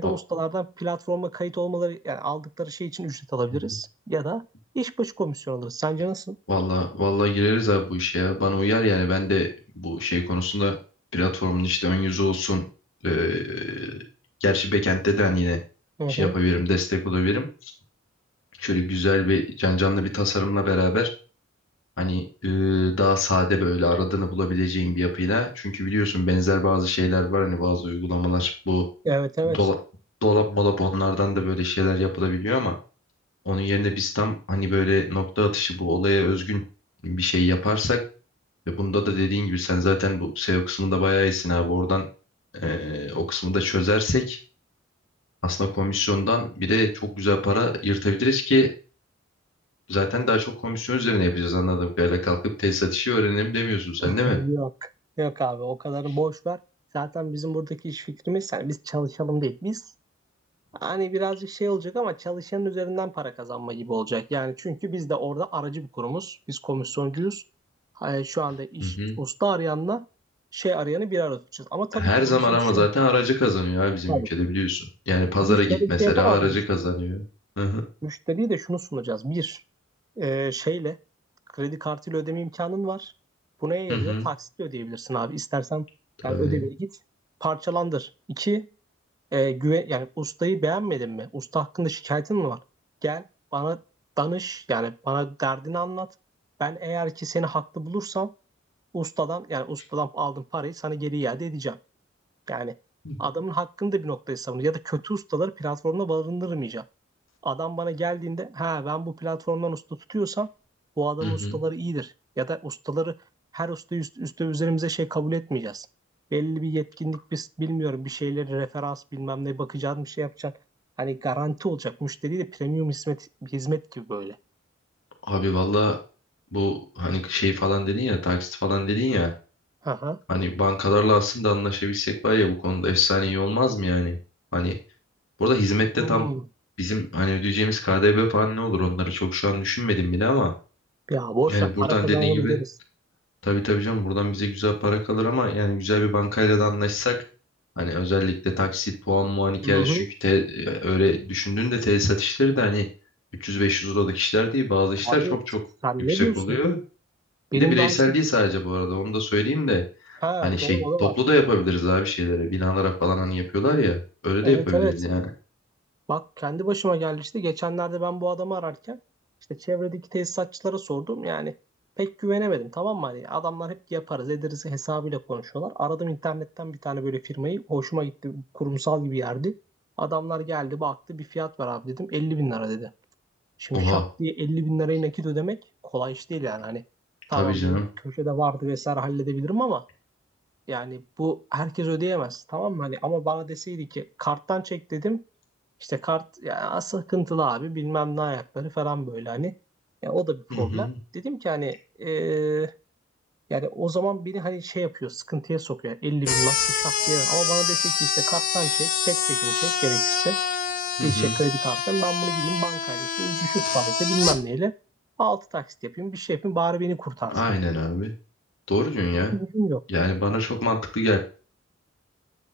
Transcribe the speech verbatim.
Ya da ustalardan platforma kayıt olmaları, yani aldıkları şey için ücret alabiliriz. Ya da iş başı komisyon alırız. Sence nasıl? Vallahi vallahi gireriz abi bu işe ya. Bana uyar yani. Ben de bu şey konusunda platformun işte ön yüzü olsun. Ee, gerçi backend'de de hani yine Hı şey hı. yapabilirim, destek olabilirim. Şöyle güzel bir can canlı bir tasarımla beraber hani e, daha sade böyle aradığını bulabileceğin bir yapıyla. Çünkü biliyorsun benzer bazı şeyler var hani bazı uygulamalar bu Evet evet. dolap dolap molap onlardan da böyle şeyler yapılabiliyor ama onun yerine biz tam hani böyle nokta atışı bu olaya özgün bir şey yaparsak ve bunda da dediğin gibi sen zaten bu S E O kısmında bayağı iyisin abi oradan e, o kısmı da çözersek aslında komisyondan bir de çok güzel para yırtabiliriz ki zaten daha çok komisyon üzerine yapacağız anladığım kadarıyla kalkıp tesisat işi öğrenelim demiyorsun sen değil mi? Yok. Yok abi, o kadarını boş ver. Zaten bizim buradaki iş fikrimiz, yani biz çalışalım değil. Biz hani birazcık şey olacak ama çalışanın üzerinden para kazanma gibi olacak. Yani çünkü biz de orada aracı bir kurumuz. Biz komisyoncuyuz. Hani şu anda Hı iş hı. usta arayanla şey arayanı bir arada tutacağız. Ama tabii Her ki zaman bizim ama şu zaten aracı kazanıyor abi bizim tabii ülkede biliyorsun. Yani pazara git müşteri şey mesela yapamaz aracı biz. kazanıyor. Hı hı. Müşteriye de şunu sunacağız. Bir, e, şeyle kredi kartıyla ödeme imkanın var. Bu neye Hı yarayacak? hı. Taksitle ödeyebilirsin abi. İstersen yani Tabii. ödemeye git, parçalandır. İki, e, güven, yani ustayı beğenmedin mi? Usta hakkında şikayetin mi var? Gel bana danış, yani bana derdini anlat. Ben eğer ki seni haklı bulursam ustadan, yani ustadan aldığım parayı sana geri iade edeceğim. Yani adamın hakkını da bir noktaya savunur. Ya da kötü ustaları platformda barındırmayacağım. Adam bana geldiğinde ha ben bu platformdan usta tutuyorsam bu Hı adamın hı. ustaları iyidir. Ya da ustaları, her usta üst, üste üzerimize şey kabul etmeyeceğiz. Belli bir yetkinlik, biz bilmiyorum bir şeyleri referans bilmem ne bakacağız, bir şey yapacak. Hani garanti olacak. Müşteri de premium hizmet, hizmet gibi böyle. Abi valla bu hani şey falan dedin ya taksit falan dedin ya Aha. hani bankalarla aslında anlaşabilsek var ya bu konuda efsane iyi olmaz mı yani? Hani burada hizmette tam Hmm. bizim hani ödeyeceğimiz K D V falan ne olur onları çok şu an düşünmedim bile ama Ya boş ver, yani para buradan dediğin kazanalım gibi deriz. tabii tabii canım buradan bize güzel para kalır ama yani güzel bir bankayla da anlaşsak hani özellikle taksit puan muan Hı hikayesi hı. çünkü te- öyle düşündüğünde tesisat işleri de hani üç yüz beş yüz liralık işler değil bazı işler Abi çok çok sen ne yüksek diyorsun? oluyor. Bir de Benim daha bireysel değil sadece bu arada onu da söyleyeyim de ha hani doğru, o şey da var. toplu da yapabiliriz abi şeyleri binalara falan hani yapıyorlar ya öyle de Evet yapabiliriz evet. yani. Bak kendi başıma geldi işte. Geçenlerde ben bu adamı ararken işte çevredeki tesisatçılara sordum. Yani pek güvenemedim, tamam mı? Hani adamlar hep yaparız ederiz hesabıyla konuşuyorlar. Aradım internetten bir tane böyle firmayı. Hoşuma gitti. Kurumsal gibi yerdi. Adamlar geldi baktı, bir fiyat var abi dedim. elli bin lira dedi. Şimdi Oha şak diye elli bin lirayı nakit ödemek kolay iş değil yani. Hani tabii tamam benim canım. köşede vardı vesaire halledebilirim ama yani bu herkes ödeyemez, tamam mı? Hani ama bana deseydi ki karttan çek dedim. İşte kart ya sıkıntılı abi, bilmem ne ayakları falan böyle hani. Ya o da bir Hı hı. problem. Dedim ki hani eee, yani o zaman beni hani şey yapıyor, sıkıntıya sokuyor. elli bin nakit şak diye. Ama bana dese ki işte karttan çek, tek çekim çek gerekirse. Hı Bir şey hı. kredi kartı. Ben bunu gideyim bankayla işte düşük faizle bilmem neyle altı taksit yapayım, bir şey yapayım, bari beni kurtarsın. Aynen abi. Doğru diyorsun ya. Hiçbir yok. Yani bana çok mantıklı gel.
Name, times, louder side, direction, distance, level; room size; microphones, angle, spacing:
voice 1, 0.0-4.5 4.7-6.4 16.0-16.4 29.0-29.6 54.0-54.9 55.2-56.6 56.9-59.8 60.8-67.4 68.0-70.1 70.5-72.9 74.1-74.3 75.5-76.6 78.0-79.6 80.2-81.0 81.5-83.1 83.6-85.9 86.2-86.9 87.4-88.7 89.3-92.6 93.0-93.8 94.2-96.1 96.6-98.3 98.9-101.8 102.5-102.8 103.2-106.9 107.4-110.5 111.0-113.2 113.5-115.9 116.3-120.5 121.0-124.4 129.8-130.2 136.0-136.4 141.1-142.7 149.6-150.1 155.1-155.4 155.8-156.6 157.5-158.1 160.2-161.1 164.4-164.9 166.1-169.0 169.5-171.6 172.0-179.5 180.0-182.9 183.6-186.8 187.3-187.8 188.0-189.8 190.7-195.2 195.8-199.5 200.0-202.7 203.5-210.4 211.0-214.7 215.2-217.4 219.3-219.8, right 3 dB, 20° right, 0.4 m, -28 dB
voice 2, 6.5-9.5 9.7-10.7 11.1-12.6 13.0-14.0 14.4-15.6 16.1-17.5 18.6-21.1 22.0-28.8 29.4-29.7 30.2-32.7 33.5-36.6 37.0-38.0 38.7-42.0 42.5-44.4 45.4-48.7 49.9-54.4 68.8-69.2 71.9-77.2 77.6-77.8 83.9-84.3 86.3-86.6 103.0-103.2 111.2-111.6 125.3-126.0 126.5-129.3 130.3-134.2 134.5-134.8 135.4-136.3 136.8-140.5 141.5-142.6 143.4-147.1 147.8-152.8 153.4-155.4 156.1-156.8 157.5-159.8 160.1-165.2 183.7-184.0 187.3-187.8 200.5-201.0 211.0-211.3 217.3-218.1 218.7-219.3 219.9-221.2, left 2 dB, 85° left, 2.0 m, -23 dB
sound 1, 206.2-214.4, left 7 dB, 45° left, 0.9 m, -25 dB
9.2 x 4.6 x 4.0 m
head